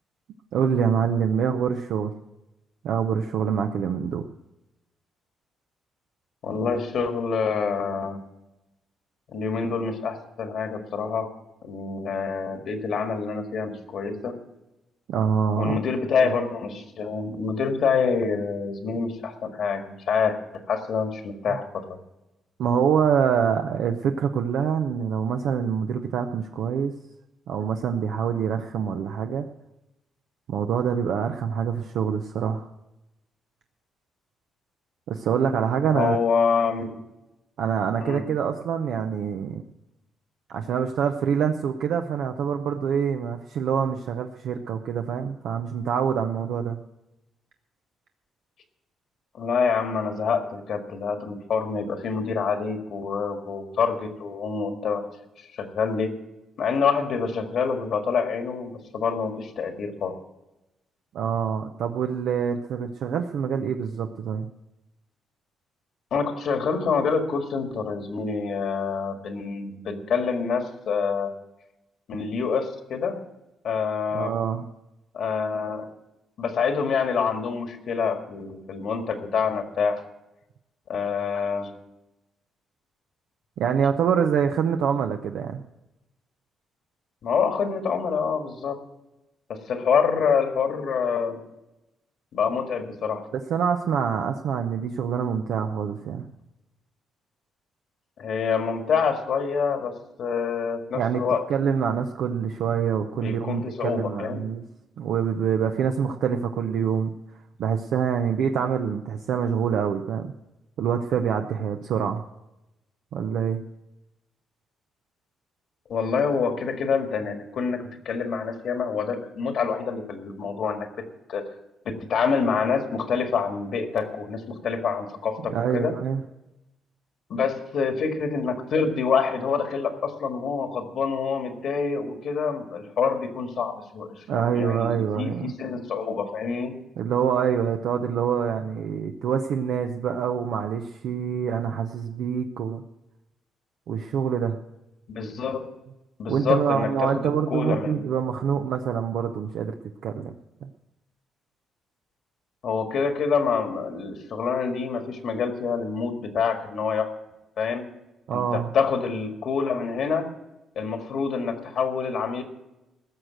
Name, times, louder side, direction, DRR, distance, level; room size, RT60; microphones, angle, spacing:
voice 1, 0.5-2.1 2.8-4.3 15.1-15.8 16.2-16.3 22.6-26.9 27.5-29.5 30.5-32.7 35.1-36.2 37.6-39.6 40.5-46.8 61.1-64.5 74.1-74.6 83.6-85.6 93.3-96.3 100.9-101.2 101.5-104.6 105.0-107.1 107.6-110.3 110.8-112.2 113.1-113.6 125.5-126.2 134.3-135.5 137.0-142.8 143.9-144.6 146.3-149.7 150.0-150.3 150.6-150.7 158.3-158.7, right 7 dB, 75° right, 5 dB, 0.6 m, -25 dB
voice 2, 6.4-8.2 9.3-11.3 11.6-14.3 15.6-20.4 20.7-22.0 35.9-37.0 38.0-38.2 49.3-55.0 55.5-56.1 56.6-60.1 66.1-71.3 72.1-73.2 73.6-74.3 75.1-75.9 76.4-80.0 80.9-81.7 87.2-88.8 89.5-91.4 92.3-93.3 98.2-99.9 100.2-101.4 103.1-104.4 115.9-120.9 121.3-121.4 121.9-125.9 127.3-136.7 145.1-145.7 146.2-148.0 152.6-157.1 157.6-157.8 158.3-160.3 160.8-162.4, left 5 dB, 65° left, 5 dB, 1.8 m, -26 dB
16.0 x 6.5 x 7.6 m, 0.95 s
cardioid pair, 90°, 0 cm